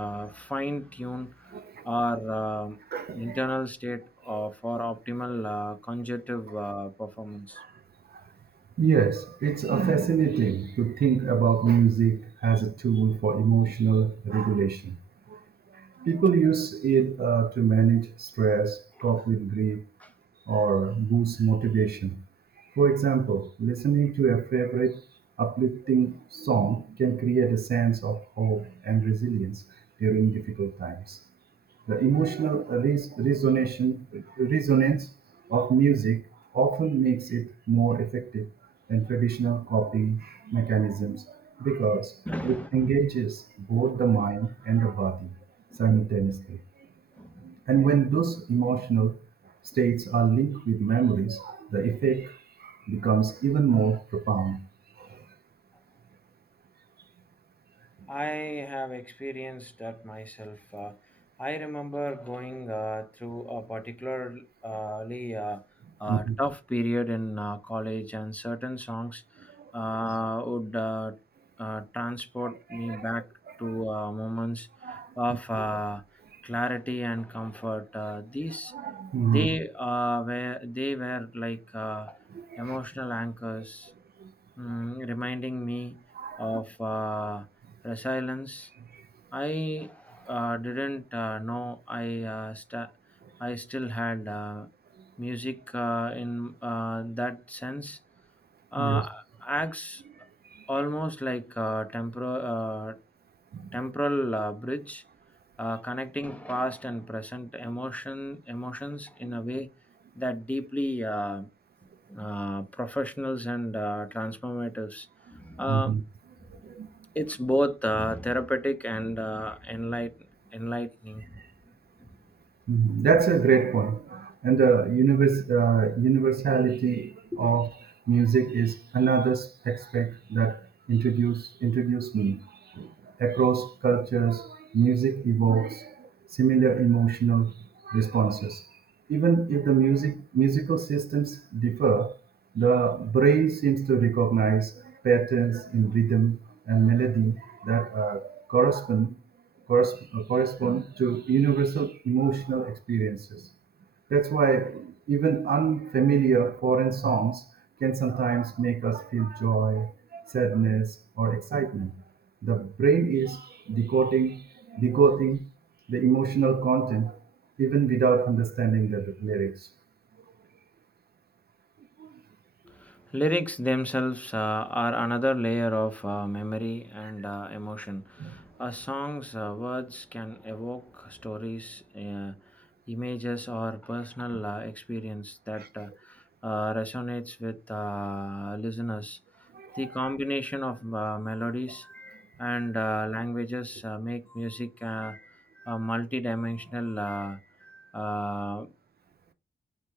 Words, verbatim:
uh, fine tune our um internal state uh, for optimal uh, conjunctive uh, performance. Yes, it's a fascinating to think about music as a tool for emotional regulation. People use it uh, to manage stress, cope with grief, or boost motivation. For example, listening to a favorite uplifting song can create a sense of hope and resilience during difficult times. The emotional res- resonation, resonance of music often makes it more effective than traditional coping mechanisms because it engages both the mind and the body simultaneously. And when those emotional states are linked with memories, the effect becomes even more profound. I have experienced that myself. Uh, I remember going uh, through a particularly uh, uh, Mhm. tough period in uh, college, and certain songs uh, would uh, uh, transport me back to uh, moments of uh, clarity and comfort. Uh, these they Mhm. uh, were they were like uh, emotional anchors, mm, reminding me of uh, resilience. I uh, didn't uh, know I uh, sta- I still had uh, music uh, in uh, that sense. Uh, Yes. Acts almost like a temporal uh, temporal uh, bridge, uh, connecting past and present emotion emotions in a way that deeply uh, uh, professionals and uh, transformatives. Uh, Mhm. it's both uh, therapeutic and uh, enlighten- enlightening. Mhm. That's a great point. And the univers- uh, universality of music is another aspect that introduce, introduced me. Across cultures, music evokes similar emotional responses. Even if the music musical systems differ, the brain seems to recognize patterns in rhythm and melody that uh, correspond corres- uh, correspond to universal emotional experiences. That's why even unfamiliar foreign songs can sometimes make us feel joy, sadness, or excitement. The brain is decoding, decoding the emotional content even without understanding the lyrics. Lyrics themselves uh, are another layer of uh, memory and uh, emotion. A song's uh, words can evoke stories, uh, images, or personal uh, experience that uh, uh, resonates with uh, listeners. The combination of uh, melodies and uh, languages uh, make music uh, a multidimensional uh, uh,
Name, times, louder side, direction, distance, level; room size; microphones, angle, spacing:
voice 1, 0.0-1.6 1.8-2.8 3.1-7.6 12.5-12.6 20.0-20.1 42.3-42.7 45.7-45.8 47.2-47.6 58.1-61.0 61.4-65.6 66.0-71.2 71.6-73.2 73.6-76.0 76.4-78.7 79.3-82.2 82.6-83.9 84.6-86.0 86.4-87.5 87.8-88.7 89.3-92.9 93.4-94.7 95.2-98.0 98.7-100.0 100.7-103.0 103.7-105.0 105.6-109.7 110.2-111.5 112.1-115.9 116.5-116.6 117.1-120.1 120.5-121.4 122.0-122.1 127.3-127.5 172.6-189.2 189.7-198.7, equal, 5° left, 0.5 m, -32 dB
voice 2, 1.5-1.9 2.9-3.4 7.6-7.7 8.1-8.2 8.8-15.0 15.3-15.4 15.7-19.8 20.5-22.2 22.7-25.0 25.4-29.6 30.0-31.2 31.9-35.1 35.5-36.2 36.5-38.5 38.9-42.2 42.4-45.3 45.8-46.6 47.4-49.2 49.7-54.6 55.0-55.2 66.1-66.4 69.5-69.6 72.4-73.2 73.6-73.8 74.8-75.1 78.6-79.5 82.3-82.8 86.2-86.6 88.9-89.0 98.8-99.1 103.5-103.8 109.2-109.3 115.7-116.0 116.6-116.9 122.7-127.1 127.4-127.7 128.1-132.4 132.7-132.9 133.2-137.5 137.8-138.7 139.1-142.2 142.5-146.4 146.7-149.1 149.7-153.5 154.1-157.4 157.8-161.9 162.4-165.4 165.9-167.2 167.6-169.7 172.0-172.1 177.0-177.1 178.2-178.3 185.6-185.7 189.5-189.9, right 7 dB, 55° right, 0.4 m, -25 dB
3.3 x 2.1 x 3.0 m
cardioid pair, 45°, 20 cm